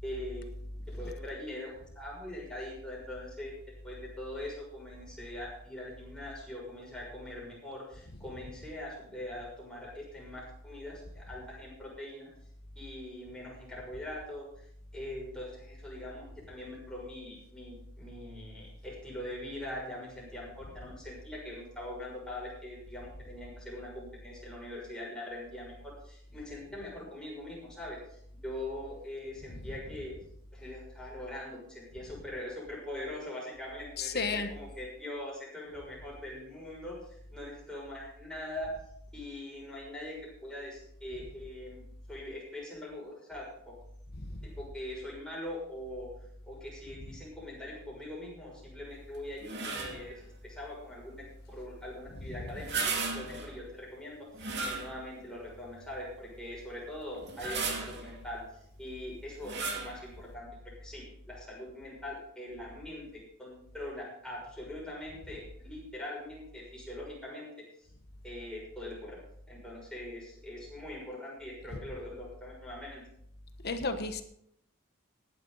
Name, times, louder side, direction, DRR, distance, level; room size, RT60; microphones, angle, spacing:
voice 1, 0.0-3.5 3.8-12.3 12.7-14.6 14.9-30.1 30.5-38.7 39.1-43.7 44.4-46.1 46.5-54.3 54.7-67.9 68.2-69.2 69.5-73.0, left 1 dB, 5° left, -5 dB, 6.6 m, -42 dB
voice 2, 29.6-30.0 34.0-34.5 44.1-44.4 52.2-52.6 71.7-71.8 73.6-74.2, left 4 dB, 50° left, 8 dB, 1.3 m, -34 dB
sound 1, 49.4-50.1 52.5-53.6 54.3-55.3 55.8-55.9 57.1-58.1 59.4-60.0, right 4 dB, 55° right, 2.4 m, -35 dB
16.0 x 11.0 x 4.1 m, 0.69 s
head